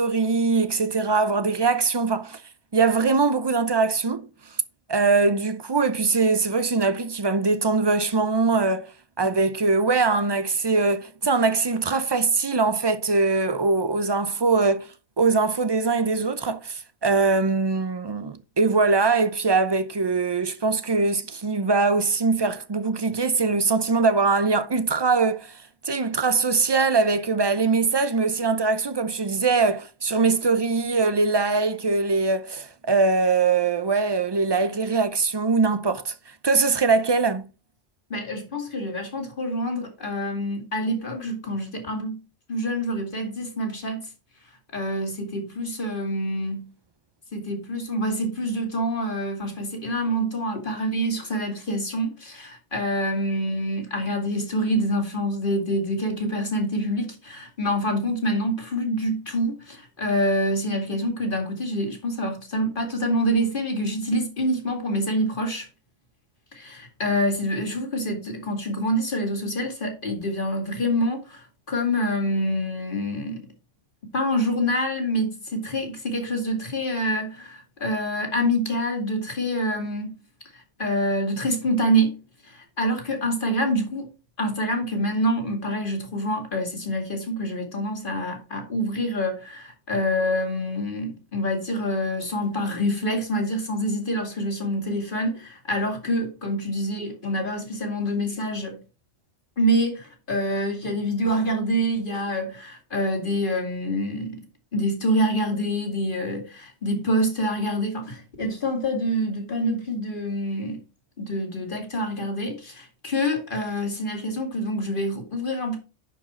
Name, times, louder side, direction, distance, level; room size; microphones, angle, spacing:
voice 1, 0.0-2.4 2.7-4.6 4.9-14.9 15.2-37.5, right 4 dB, 35° right, 0.4 m, -22 dB
voice 2, 38.1-42.2 42.5-44.0 44.7-46.7 47.3-65.7 66.5-73.4 74.1-80.1 80.8-82.2 82.4-84.1 84.4-98.8 99.6-104.4 104.7-110.8 111.2-115.8, equal, 45° left, 2.6 m, -26 dB
11.0 x 4.8 x 4.3 m
omnidirectional pair, 1.3 m